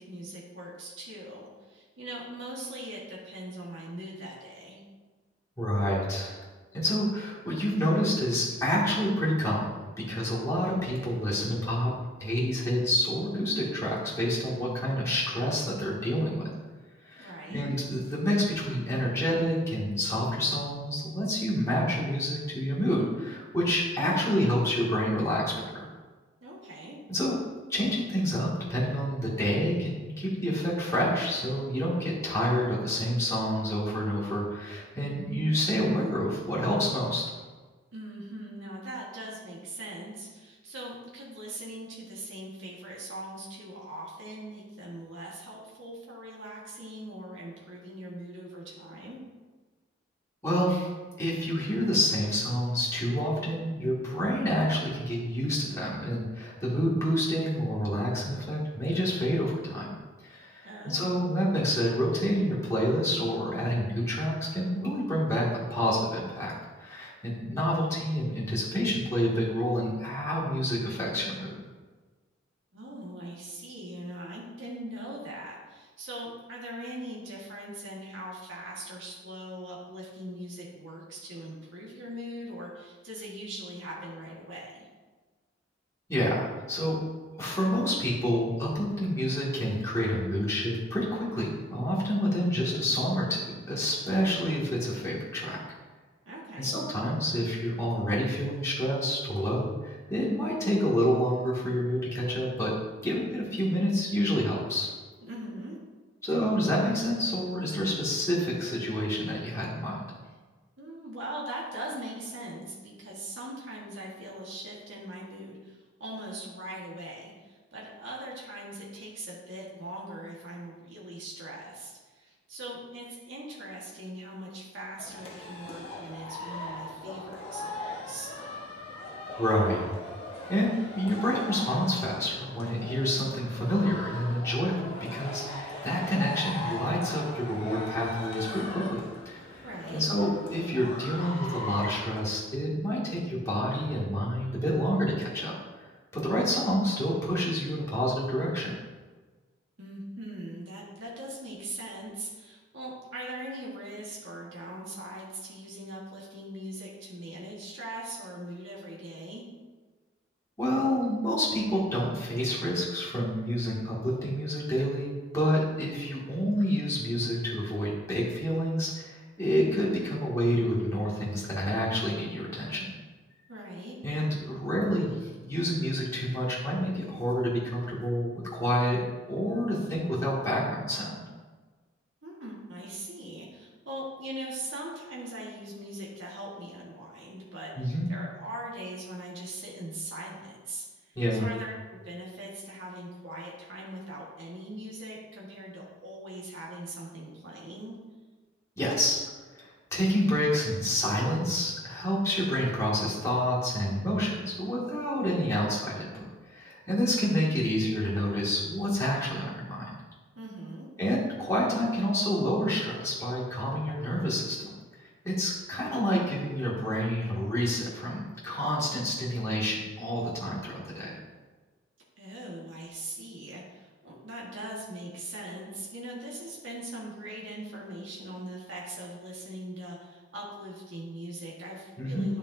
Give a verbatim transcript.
music works too. You know, mostly it depends on my mood that day. Right. And so, what you've noticed is actually pretty common because a lot of people listen to pop, eighties hits, or acoustic tracks based on what kind of stress that they're dealing with. Right. And the mix between energetic and softer songs lets you match your music to your mood, which actually helps your brain relax better. And so, changing things up depending on the day can keep the effect fresh so you don't get tired of the same songs over and over, and you stay aware of what helps most. Hmm. Now that does make sense. So, could listening to the same favorite songs too often make them less helpful for relaxing or improving your mood over time? Well, if you hear the same songs too often, your brain actually can get used to them, and the mood boosting or relaxing effect may just fade over time. And Oh, so, that being said, rotating your playlist or adding new tracks can really bring back the positive impact. And novelty and anticipation play a big role in how music affects your mood. oh, I see. And I didn't know that. So, are there any difference in how fast or slow uplifting music works to improve your mood, or does it usually happen right away? Yeah, so for most people, uplifting music can create a mood shift pretty quickly, often within just a song or two, especially if it's a favorite track. And Okay. sometimes, if you're already feeling stressed or low, it might take a little longer for your mood to catch up, but giving it a few minutes usually helps. Hmm. So, does that make sense, or is there a specific situation that you had in mind? Mm, well, that does make sense because sometimes I feel a shift in my mood almost right away, but other times it takes a bit longer if I'm really stressed. So it's interesting how much faster it can work when it's one of my favorite songs. Right. And your brain responds faster when it hears something familiar and enjoyable because that connection lights up your reward pathways pretty quickly. And Right. so, if you're dealing with a lot of stress, it might take your body and mind a bit longer to catch up. But the right song still pushes you in a positive direction. Hmm. That that does make sense. Well, are there any risk or downsides to using uplifting music to manage stress or mood every day? Well, most people don't face risks from using uplifting music daily, but if you only use music to avoid big feelings, it could become a way to ignore things that actually need your attention. Right. And rarely, using music too much might make it harder to be comfortable with quiet or to think without background sound. Hmm, I see. Well, you know, sometimes I use music to help me unwind, but Hmm. there are days when I just sit in silence. So, Yeah. are there any benefits to having quiet time without any music compared to always having something playing? Yes. Taking breaks in silence helps your brain process thoughts and emotions without any outside input. And this can make it easier to notice what's actually on your mind. Mm-hmm. And quiet time can also lower stress by calming your nervous system. It's kind of like giving your brain a reset from constant stimulation all the time throughout the day. Oh, I see. Well, that does make sense. You know, this has been some great information on the effects of listening to uplifting music. I've really Hmm.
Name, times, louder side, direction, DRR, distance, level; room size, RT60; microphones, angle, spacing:
voice 1, 0.0-4.8 17.2-17.6 26.4-27.0 37.9-49.2 60.6-61.3 72.7-84.8 96.2-96.8 105.2-105.8 110.8-128.3 139.6-140.1 149.8-159.5 173.5-173.9 182.2-197.9 210.3-210.9 222.2-232.4, right 1 dB, 85° right, -4 dB, 1.7 m, -41 dB
voice 2, 5.6-6.4 6.7-9.7 10.1-11.9 12.2-16.4 17.0-25.4 25.7-25.9 27.1-27.4 27.7-37.2 50.4-50.9 51.2-59.9 60.2-66.5 66.8-71.5 86.1-87.0 87.4-95.6 96.6-102.7 103.0-104.9 106.2-110.0 129.4-129.8 130.5-139.6 139.9-145.9 146.1-148.7 160.6-172.8 174.0-179.0 179.3-181.2 187.8-188.1 191.2-191.5 198.8-199.2 199.6-209.9 211.0-214.7 215.2-221.1 232.0-232.3, equal, 15° left, -6 dB, 2.2 m, -28 dB
sound 1, 125.0-142.2, left 2 dB, 30° left, 1.3 m, -39 dB
10.5 x 6.8 x 2.7 m, 1.3 s
head